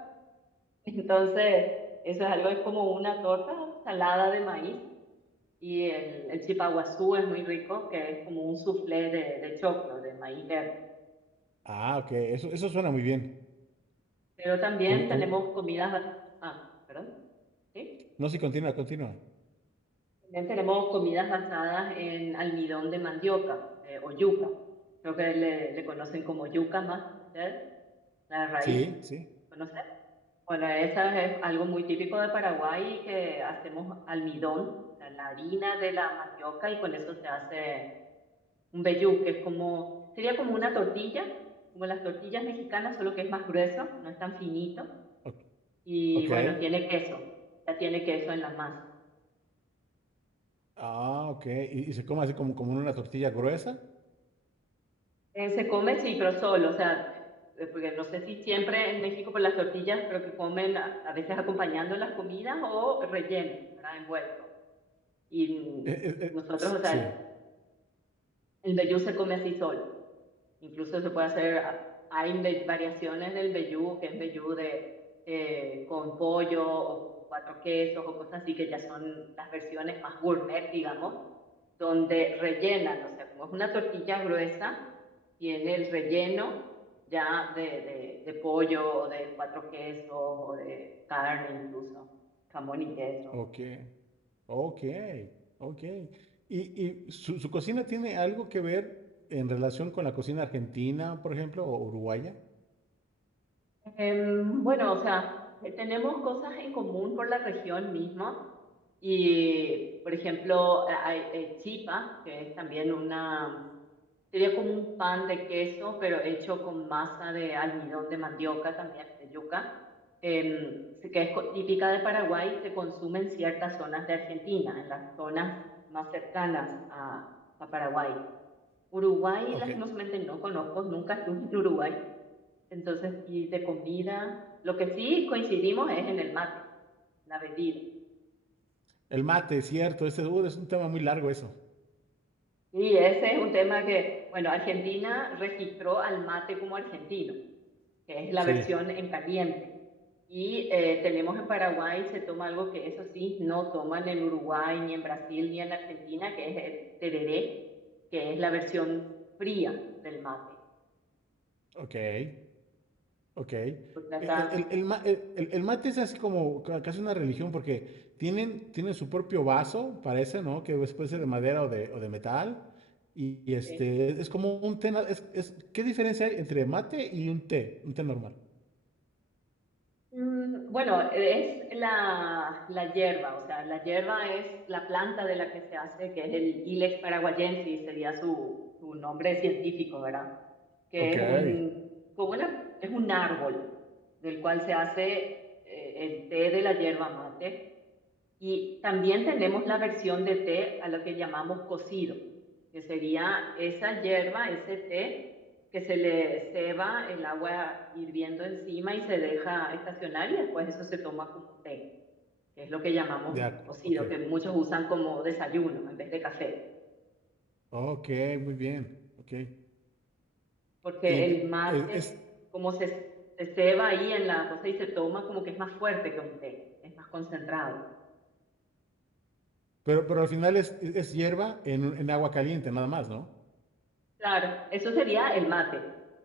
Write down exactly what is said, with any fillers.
Entonces, eso es algo, es como una torta salada de maíz. Y el, el chipaguazú es muy rico, que es como un soufflé de, de choclo, de maíz verde. Ah, ok, eso, eso suena muy bien. Pero también ¿Cómo, cómo? tenemos comidas, ah, perdón, ¿sí? No, sí, continúa, continúa. También tenemos comidas basadas en almidón de mandioca eh, o yuca. Creo que le, le conocen como yuca más, ¿ustedes? La raíz, Sí, sí. ¿conocen? Bueno, esa es algo muy típico de Paraguay que hacemos almidón, o sea, la harina de la mandioca y con eso se hace un vellú, que es como, sería como una tortilla, como las tortillas mexicanas, solo que es más grueso, no es tan finito. Ok. Y Ok. bueno, tiene queso, ya tiene queso en la masa. Ah, ok. ¿Y, y se come así como, como en una tortilla gruesa? Eh, se come, sí, pero solo, o sea, eh, porque no sé si siempre en México por las tortillas, pero que comen a, a veces acompañando las comidas o relleno, ¿verdad? Envuelto. Y Eh, eh, mm, eh, nosotros, o sí. sea, el vellú se come así solo. Incluso se puede hacer, ah, hay ve- variaciones del vellú, que es vellú de, eh, con pollo o cuatro quesos o cosas así, que ya son las versiones más gourmet, digamos, donde rellenan, o sea, como es una tortilla gruesa, tiene el relleno ya de, de, de pollo o de cuatro quesos o de carne incluso, jamón y queso. Ok, ok, ok. ¿Y, y su, su cocina tiene algo que ver en relación con la cocina argentina, por ejemplo, o uruguaya? Em, bueno, o sea, eh, tenemos cosas en común por la región misma. Y, por ejemplo, eh, hay eh, chipa, que es también una, sería como un pan de queso, pero hecho con masa de almidón de mandioca también, de yuca, em, que es co- típica de Paraguay, se consume en ciertas zonas de Argentina, en las zonas más cercanas a, a Paraguay. Uruguay, Ok. lastimosamente no conozco, nunca estuve en Uruguay. Entonces, y de comida, lo que sí coincidimos es en el mate, la bebida. El mate, cierto, ese uh, es un tema muy largo eso. Y ese es un tema que, bueno, Argentina registró al mate como argentino, que es la Sí. versión en caliente. Y eh, tenemos en Paraguay, se toma algo que eso sí, no toman en Uruguay, ni en Brasil, ni en Argentina, que es el tereré, que es la versión fría del mate. Ok, ok. Porque E- acá, e- El, el ma- el- el- el mate es así como ca- casi una religión porque tienen, tienen su propio vaso, parece, ¿no? Que puede ser de madera o de, o de metal. Y, y sí. este, es como un té. na- Es, es- ¿qué diferencia hay entre mate y un té? Un té normal. Mm, Bueno, es la, la hierba, o sea, la hierba es la planta de la que se hace, que es el Ilex paraguayensis, sería su, su nombre científico, ¿verdad? Que Ok. es un, como una- es un árbol del cual se hace eh, el té de la hierba mate. Y también tenemos la versión de té a lo que llamamos cocido, que sería esa hierba, ese té, que se le ceba el agua hirviendo encima y se deja estacionar y después eso se toma como té, que es lo que De llamamos acu- ok. cocido, que muchos usan como desayuno en vez de café. Ok, muy bien. Ok. Porque el Y eh, es, mate, como se, se ceba ahí en la cosa y se toma, como que es más fuerte que un té, es más concentrado. pero, pero al final es, es hierba en, en agua caliente, nada más, ¿no? Claro, eso sería el mate.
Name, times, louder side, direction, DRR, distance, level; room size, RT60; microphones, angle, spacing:
voice 1, 0.8-1.6 2.0-4.7 5.6-10.7 14.4-16.0 16.4-16.6 16.9-17.1 17.7-17.9 20.3-24.5 25.0-27.0 27.3-27.6 28.3-28.8 29.5-29.8 30.5-34.7 35.0-37.8 38.7-39.8 40.2-41.3 41.7-44.9 45.9-47.2 47.7-48.7 55.3-57.0 57.6-64.3 65.3-65.9 66.3-67.0 68.6-69.8 70.6-71.7 72.1-74.8 75.3-77.0 77.3-81.1 81.8-83.1 83.3-84.7 85.4-86.5 87.1-92.0 92.5-93.3 104.0-105.2 105.6-108.3 109.0-109.8 110.0-113.6 114.3-119.6 120.2-120.7 121.0-125.5 125.9-127.2 127.7-128.2 128.9-132.0 132.7-134.3 134.6-136.5 137.3-137.8 142.7-144.0 144.3-147.3 148.1-149.5 150.3-157.4 158.1-159.0 159.4-159.8 160.0-160.4 164.1-164.5 171.2-171.3 173.6-173.8 180.1-188.5 188.8-190.3 190.9-191.7 192.2-192.5 192.8-193.6 194.2-195.2 195.6-197.5 198.4-202.2 202.7-205.1 205.7-211.8 212.6-216.5 220.8-222.0 222.5-222.9 223.4-226.5 227.0-227.8 234.2-235.8, right 1 dB, 10° right, 1 dB, 1.5 m, -31 dB
voice 2, 11.7-13.3 14.9-15.2 18.2-19.1 28.7-29.3 45.2-45.3 46.3-46.6 50.8-53.8 65.9-66.3 66.6-67.1 93.3-93.9 94.5-95.3 95.6-96.1 96.5-98.9 99.3-102.3 129.5-129.8 139.1-141.5 148.5-148.6 161.8-162.3 163.4-163.8 164.2-167.8 168.2-172.6 173.2-178.3 191.0-191.6 213.3-213.8 217.7-218.9 219.3-219.5 221.1-221.3 221.7-222.1 229.9-233.3, right 4 dB, 30° right, 13 dB, 0.4 m, -31 dB
11.0 x 10.5 x 3.4 m, 1.1 s
head